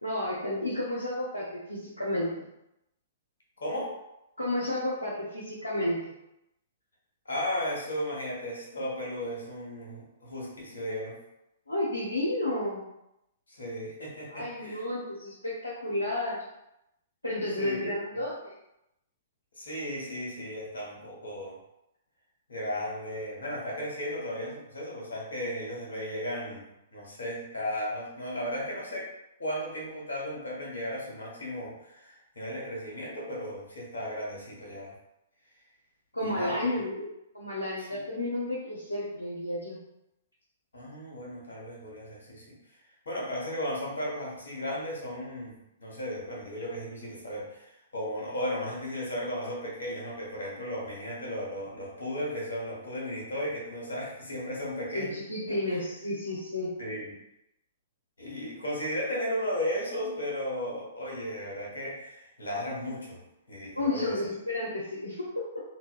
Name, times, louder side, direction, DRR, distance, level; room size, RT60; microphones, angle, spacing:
voice 1, 0.0-2.4 4.4-6.0 11.7-12.8 14.3-16.4 17.2-18.6 36.1-37.0 37.3-39.8 54.9-56.7 63.8-65.6, left 1 dB, 85° left, -6 dB, 0.6 m, -31 dB
voice 2, 3.6-4.0 7.2-11.2 13.5-14.8 17.6-17.8 19.6-21.6 22.5-26.6 26.9-29.1 29.4-34.9 36.2-36.6 37.9-38.2 40.7-42.6 43.0-55.1 55.5-55.6 56.8-57.1 58.2-64.2, equal, 70° left, -3 dB, 1.1 m, -35 dB
3.3 x 2.1 x 2.5 m, 0.85 s
figure-of-eight pair, 115°, 0 cm